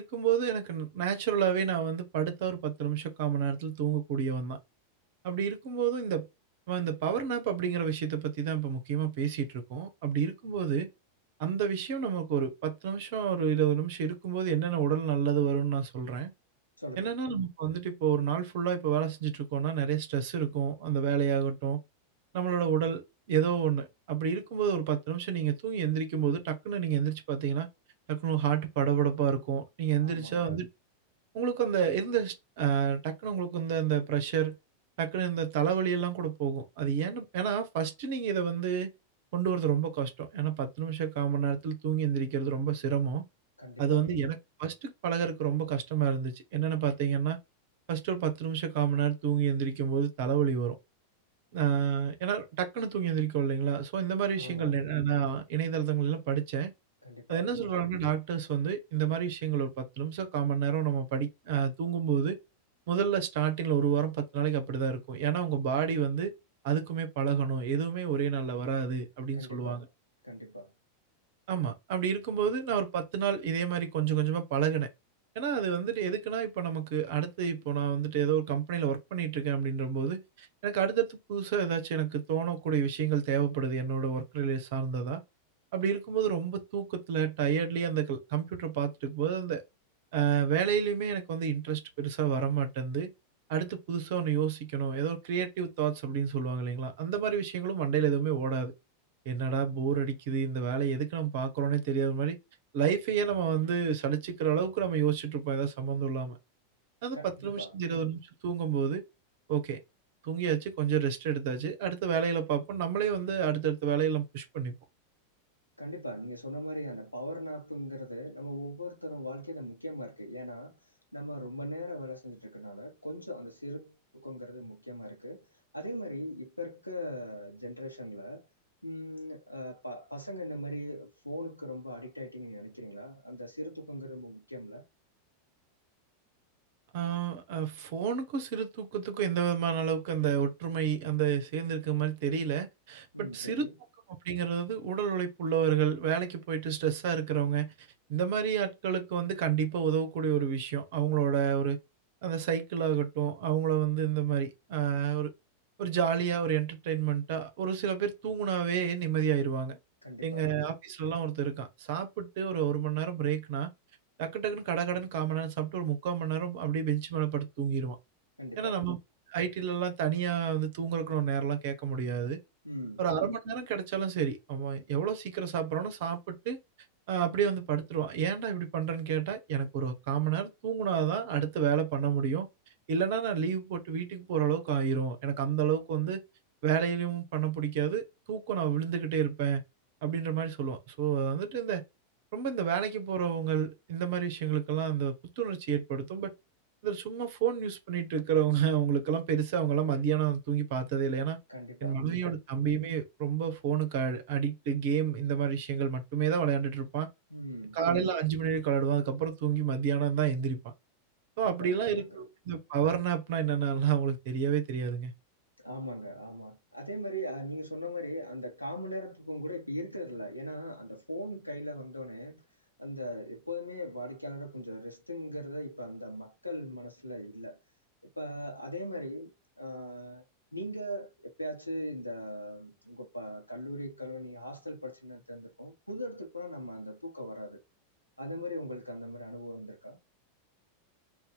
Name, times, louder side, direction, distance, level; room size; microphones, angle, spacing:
voice 1, 0.0-4.6 5.2-6.3 6.7-10.9 11.4-16.3 17.0-21.8 22.3-23.0 23.3-27.7 28.1-30.7 31.3-34.6 35.0-38.9 39.3-43.2 43.8-47.4 47.9-50.8 51.5-56.7 57.3-62.4 62.9-66.3 66.6-69.8 71.5-74.9 75.4-85.2 85.7-89.6 90.1-93.1 93.5-98.7 99.3-102.4 102.7-106.4 107.0-109.0 109.5-109.8 110.2-114.7 136.9-143.7 144.2-147.7 148.1-151.8 152.2-155.3 155.8-159.8 160.2-163.7 164.2-168.0 168.6-169.0 169.3-172.4 173.0-176.6 177.1-182.5 182.9-186.2 186.6-188.0 188.3-189.6 190.0-191.8 192.3-196.3 196.8-201.4 201.8-207.1 207.7-210.7 211.4-215.1, right 8 dB, 50° right, 0.7 m, -29 dB
voice 2, 16.8-17.2 30.0-30.6 43.6-44.1 54.4-54.8 57.0-57.5 69.3-69.9 70.2-70.7 107.1-107.7 115.8-120.8 121.1-125.4 125.7-128.5 128.8-134.8 143.1-143.7 160.0-160.5 168.4-168.8 172.6-173.1 201.5-202.0 207.3-207.8 211.4-212.2 215.6-222.4 222.8-227.6 228.0-230.2 230.5-237.6 238.2-240.0, equal, 85° left, 0.8 m, -39 dB
2.6 x 2.3 x 3.6 m
figure-of-eight pair, 90°, 0 cm